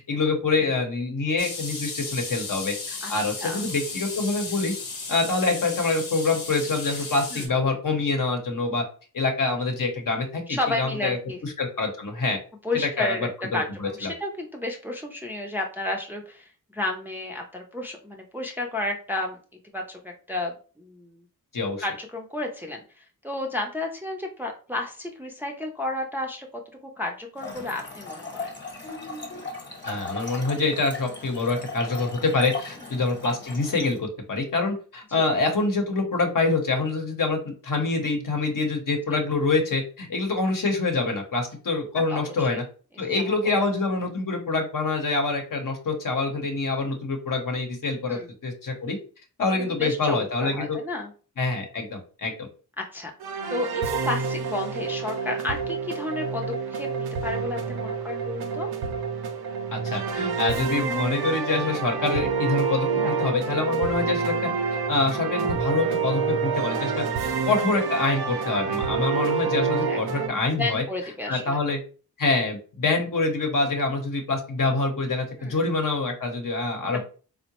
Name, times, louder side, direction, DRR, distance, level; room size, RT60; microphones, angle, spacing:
voice 1, 0.1-4.7 5.1-8.8 9.1-11.2 11.4-12.4 12.7-13.2 13.5-14.1 21.5-21.8 29.8-42.6 43.0-49.0 49.4-50.8 51.4-52.3 59.7-64.5 64.9-70.8 71.3-71.8 72.2-77.0, left 3 dB, 55° left, 3 dB, 0.9 m, -26 dB
sound 1, 1.4-7.5, left 4 dB, 80° left, 0.9 m, -35 dB
voice 2, 10.5-11.5 12.6-19.4 19.7-21.2 21.8-26.5 27.0-28.5 35.1-35.3 42.1-42.6 43.0-43.3 48.1-48.3 49.5-51.1 52.8-53.1 53.5-58.7 63.0-63.3 67.0-67.3 69.9-71.6 75.4-75.6 76.9-77.0, left 2 dB, 5° right, 0 dB, 0.5 m, -32 dB
Trickle dribble / Fill (with liquid), 27.3-34.0, left 3 dB, 30° left, 1.1 m, -37 dB
sound 2, 53.2-70.3, right 5 dB, 80° right, 0.6 m, -28 dB
3.7 x 2.1 x 2.9 m, 0.38 s
cardioid pair, 70°, 38 cm